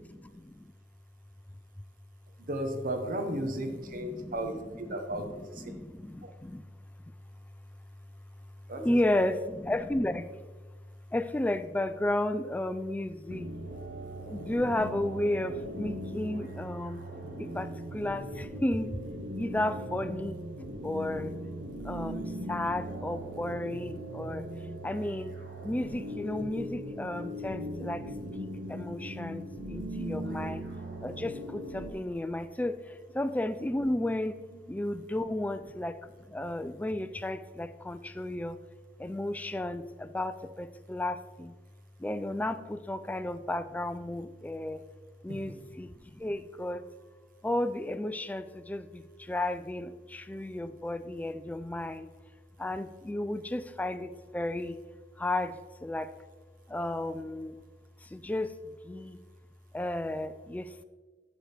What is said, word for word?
Does background music change how you feel about the scene? That is a Yes, I feel like I feel like background um, music do have a way of making um, a particular scene either funny or um, sad or boring or I mean music you know music um, tends to like speak emotions into your mind or just put something in your mind so sometimes even when you don't want to like uh, when you're trying to like control your emotions about a particular scene then you'll now put some kind of background mu- uh, music. Hey God, all the emotions will just be driving through your body and your mind, and you will just find it very hard to like um to just be uh yourself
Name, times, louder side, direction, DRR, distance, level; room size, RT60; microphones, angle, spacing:
voice 1, 0.1-0.7 3.4-3.5 4.0-4.3 4.9-5.3 5.6-6.6 8.8-10.3 11.1-13.5 14.3-17.0 17.4-19.0 19.4-20.4 20.8-21.3 21.8-24.5 24.8-25.3 25.6-28.0 28.4-30.7 31.0-34.4 34.7-38.6 39.0-41.5 42.0-44.8 45.2-46.9 47.4-52.1 52.6-54.8 55.2-56.1 56.7-57.6 58.0-59.2 59.7-60.8, left 1 dB, 10° left, 11 dB, 0.3 m, -33 dB
voice 2, 2.4-5.7 6.2-6.3 8.7-9.4 30.3-30.5 34.5-34.7 45.3-45.5, right 1 dB, 50° right, 5 dB, 1.0 m, -35 dB
sound 1, 13.3-31.9, equal, 75° right, 1.4 m, -39 dB
12.5 x 6.3 x 3.4 m, 1.4 s
head